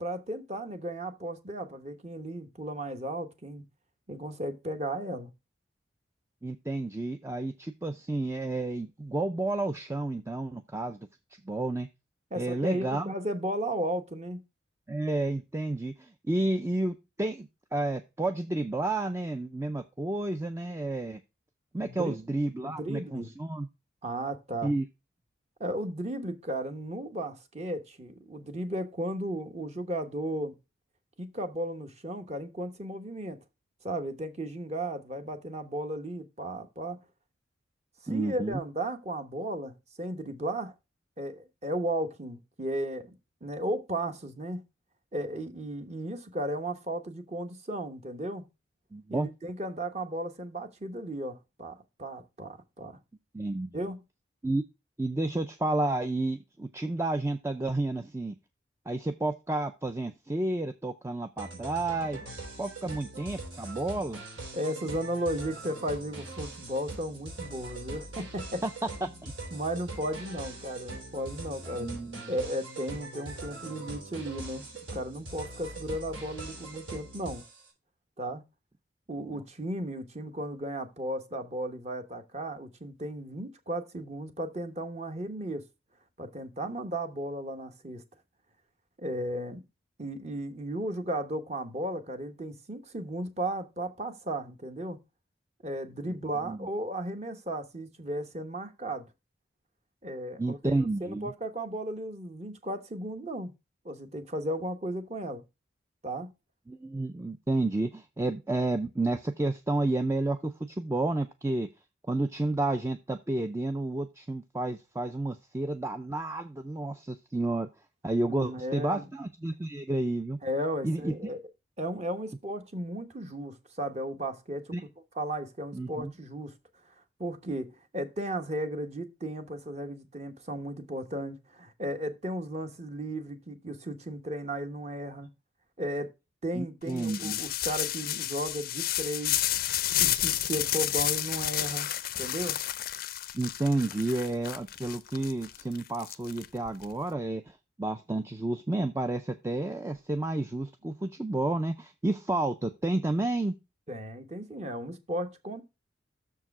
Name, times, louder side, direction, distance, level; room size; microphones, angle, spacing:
voice 1, 0.0-3.6 4.1-5.3 12.3-14.4 21.8-22.2 22.6-23.3 24.0-24.7 25.6-30.5 31.2-33.4 33.8-37.0 38.1-40.7 41.2-43.1 43.4-44.6 45.1-48.4 49.1-53.0 53.7-54.0 64.5-68.6 69.0-69.1 69.5-71.9 72.3-77.4 78.2-78.4 79.1-85.6 86.2-88.0 89.0-89.6 90.0-95.0 95.6-99.0 100.0-103.5 103.8-105.4 106.0-106.3 118.3-119.1 120.4-121.4 121.8-124.7 125.2-126.5 127.2-135.3 135.8-136.1 136.4-139.4 140.0-141.9 142.2-142.6 153.9-155.7, right 1 dB, 35° right, 1.0 m, -35 dB
voice 2, 6.4-11.1 11.4-11.9 12.4-13.1 14.9-21.2 21.7-23.7 24.6-24.9 38.1-38.6 48.9-49.3 53.3-53.9 54.4-54.6 55.0-58.4 58.9-62.2 62.6-64.2 68.6-68.7 69.0-69.3 71.7-72.3 79.2-79.4 96.1-96.2 96.4-96.7 100.4-101.3 106.7-111.7 112.1-117.7 118.0-120.4 120.8-121.1 124.7-124.8 125.7-126.1 136.5-137.4 143.3-153.5, right 2 dB, 15° right, 0.4 m, -31 dB
sound 1, 61.4-77.7, right 2 dB, 90° right, 3.4 m, -42 dB
sound 2, 137.0-146.8, left 13 dB, 45° left, 0.5 m, -31 dB
6.7 x 4.6 x 5.9 m
head